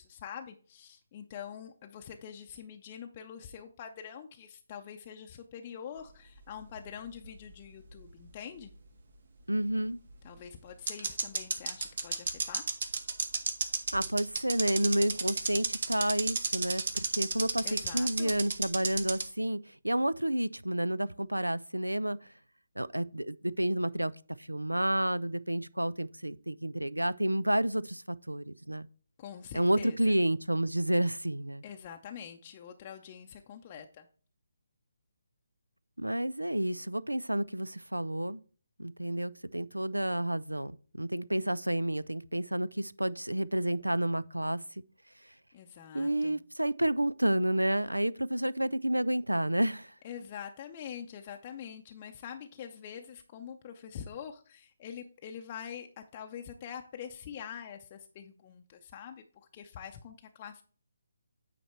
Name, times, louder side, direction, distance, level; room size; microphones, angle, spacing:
voice 1, 0.0-8.7 10.2-13.0 17.6-18.4 29.2-30.2 31.6-34.1 45.5-46.4 50.0-60.6, left 8 dB, 30° left, 0.6 m, -45 dB
sound 1, 6.4-7.9 8.2-8.3 10.1-10.2 10.9-19.2, right 4 dB, 55° right, 1.1 m, -31 dB
voice 2, 9.5-10.0 13.9-22.2 22.8-24.1 24.4-28.9 29.5-31.6 36.0-38.4 38.8-44.6 45.9-49.9, right 1 dB, 85° right, 0.4 m, -30 dB
9.1 x 4.2 x 4.4 m
figure-of-eight pair, 145°, 0 cm